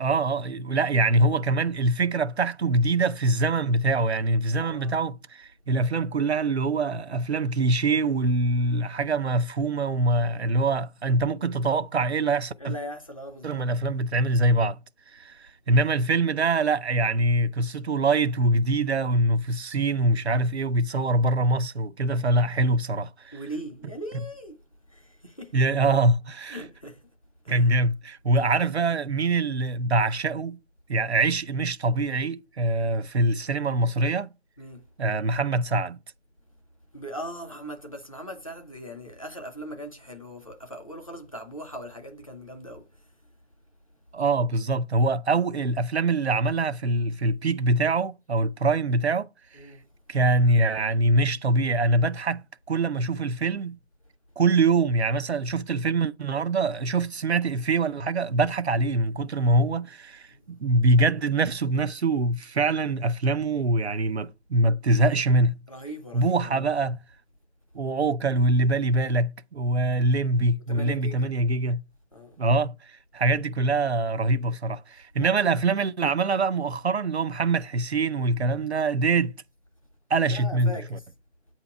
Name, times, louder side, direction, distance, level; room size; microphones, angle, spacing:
voice 1, 0.0-12.7 13.4-14.8 15.1-23.3 25.5-26.6 27.5-30.6 30.9-34.3 35.0-36.0 44.1-49.3 50.1-53.8 54.4-65.6 66.1-67.0 67.7-71.8 72.4-79.3 80.1-80.8, right 2 dB, 65° right, 0.5 m, -24 dB
voice 2, 4.6-5.0 12.6-13.6 23.3-25.6 26.4-27.1 27.4-27.9 28.4-28.8 32.8-33.1 34.6-34.9 36.9-43.3 49.5-49.9 60.3-60.6 65.7-66.9 70.7-71.3 72.1-72.4 75.2-75.3 75.7-75.8 80.2-81.0, right 1 dB, 30° left, 0.9 m, -40 dB
8.5 x 2.9 x 5.6 m
figure-of-eight pair, 165°, 35 cm